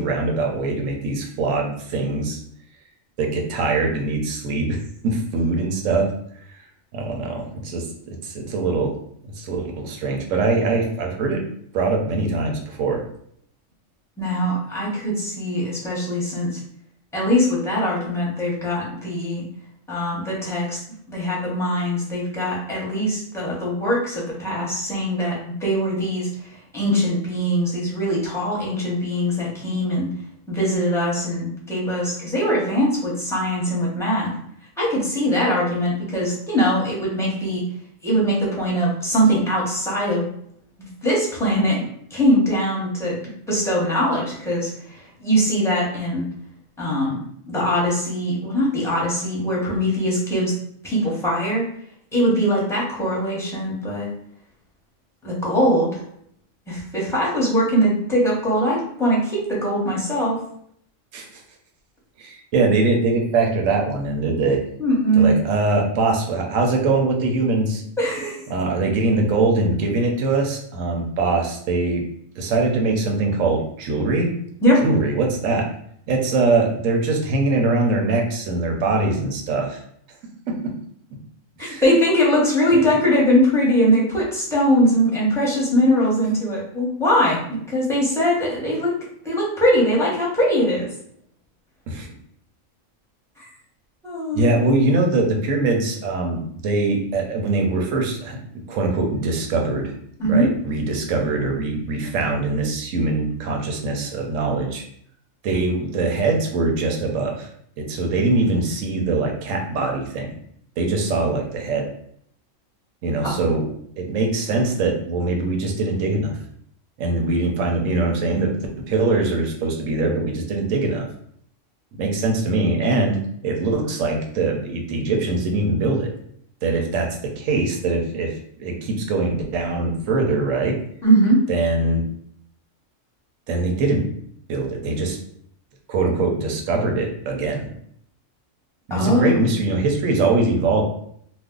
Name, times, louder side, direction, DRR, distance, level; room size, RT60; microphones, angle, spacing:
voice 1, 0.0-2.4 3.2-6.1 6.6-6.7 6.9-8.9 9.2-11.4 11.7-13.0 61.1-61.4 62.2-64.6 65.2-67.8 68.5-72.0 72.4-74.3 74.8-75.7 76.1-79.8 80.5-80.6 81.6-81.8 82.7-82.8 91.9-92.1 94.3-98.4 98.7-99.9 100.3-104.8 105.4-107.5 107.8-110.3 110.8-111.9 113.0-113.7 114.0-116.3 117.0-118.5 118.9-121.1 122.0-126.1 126.6-130.8 131.5-132.1 133.5-134.0 134.5-135.2 135.9-137.7 138.9-140.8, right 3 dB, 75° right, 2 dB, 1.0 m, -22 dB
voice 2, 14.2-16.6 17.1-19.4 19.9-20.8 21.1-26.3 26.7-30.1 30.5-34.3 34.8-37.6 38.0-40.2 40.8-43.2 43.5-46.2 46.8-47.2 47.5-50.5 50.8-51.6 52.1-54.1 55.2-56.0 56.7-60.4 64.8-65.4 68.0-68.4 74.6-74.8 81.6-88.9 89.2-90.9 93.4-93.5 94.0-94.5 100.2-100.5 113.2-113.3 131.0-131.4 138.9-139.3, equal, ahead, -6 dB, 0.8 m, -21 dB
2.5 x 2.2 x 3.6 m, 0.67 s
omnidirectional pair, 1.4 m